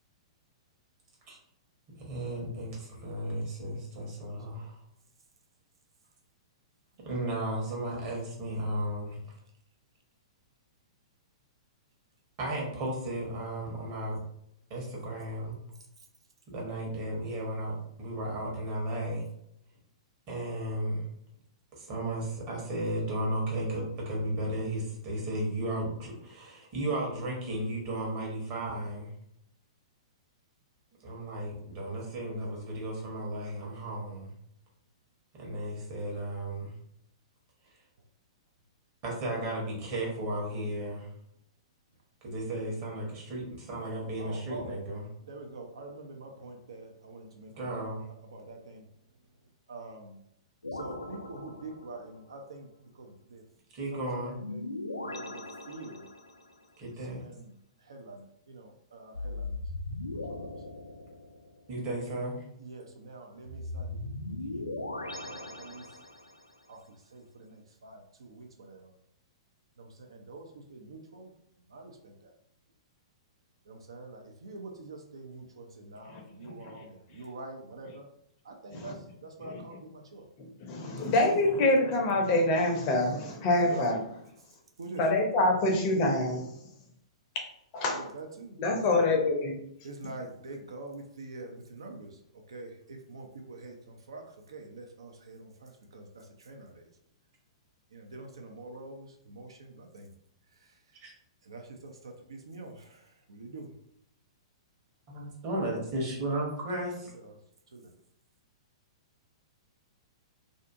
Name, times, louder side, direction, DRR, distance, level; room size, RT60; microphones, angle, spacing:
voice 1, 2.0-4.8 7.0-9.2 12.4-14.2 14.7-15.6 16.5-19.3 20.3-21.0 21.7-29.1 31.0-34.3 35.3-36.7 37.6-37.7 39.0-41.1 42.2-45.0 47.6-48.0 53.7-54.3 56.8-57.2 61.7-62.5 100.9-101.1 105.1-107.1, right 1 dB, 35° right, -2 dB, 1.0 m, -34 dB
voice 2, 44.2-44.7 45.2-47.9 48.2-48.9 49.7-50.2 50.7-52.7 52.9-53.4 53.9-54.6 55.0-56.0 57.0-59.6 60.2-60.5 62.6-64.8 65.0-66.0 66.7-68.9 69.8-71.3 71.7-72.3 73.7-78.1 78.4-80.3 83.6-83.8 84.8-85.0 87.9-88.6 89.8-92.2 92.5-96.9 97.9-100.1 100.5-101.0 101.4-103.7 107.1-107.4 107.7-107.9, right 2 dB, 65° right, 2 dB, 0.4 m, -46 dB
sound 1, 50.6-52.2 54.4-56.5 59.1-61.6 63.4-66.4, left 2 dB, 85° left, 0.4 m, -39 dB
voice 3, 76.1-76.5 78.7-78.9 79.4-79.5 80.4-84.0 85.0-86.5 87.4-87.5 87.7-88.0 88.6-89.6, left 2 dB, 35° left, 2 dB, 0.5 m, -26 dB
2.5 x 2.4 x 2.4 m, 0.75 s
figure-of-eight pair, 105°, 3 cm